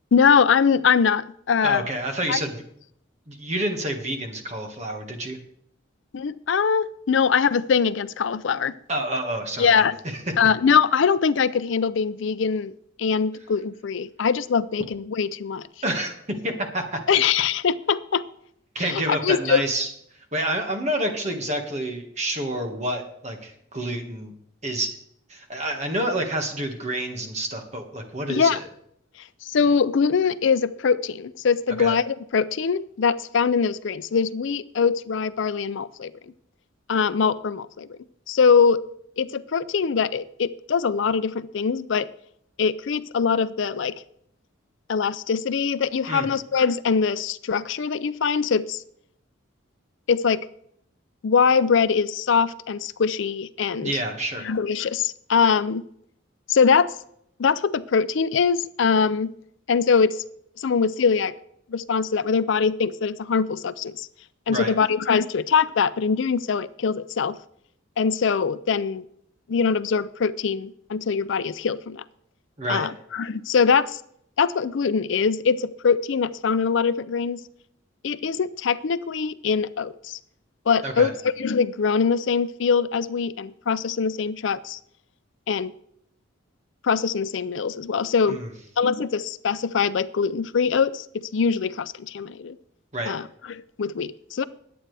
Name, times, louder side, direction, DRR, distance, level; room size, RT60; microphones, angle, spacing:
voice 1, 0.1-1.8 2.3-2.4 6.1-8.7 9.6-10.0 10.4-12.7 13.0-15.6 17.1-18.2 18.8-19.6 28.3-28.6 29.4-36.1 36.9-38.0 38.3-38.8 39.2-42.1 42.6-43.9 44.9-48.8 50.1-50.4 51.2-53.9 54.4-55.8 56.5-56.9 57.4-59.3 59.7-60.2 60.6-61.3 61.7-64.1 64.5-67.4 68.0-69.0 69.5-72.0 72.7-74.0 74.4-77.4 78.0-80.2 80.7-84.8 85.5-85.7 86.8-88.4 88.8-92.6 93.1-94.4, left 6 dB, 65° left, 16 dB, 0.4 m, -22 dB
voice 2, 1.6-2.5 3.3-5.4 8.9-10.2 15.8-17.2 18.7-19.9 20.3-24.3 24.6-24.9 25.3-28.6 31.8-31.9 46.1-46.3 53.8-54.5 64.5-64.7 72.6-72.9 80.8-81.1 88.3-88.5 92.9-93.1, right 1 dB, 35° right, 4 dB, 1.8 m, -28 dB
20.0 x 8.7 x 3.4 m, 0.71 s
head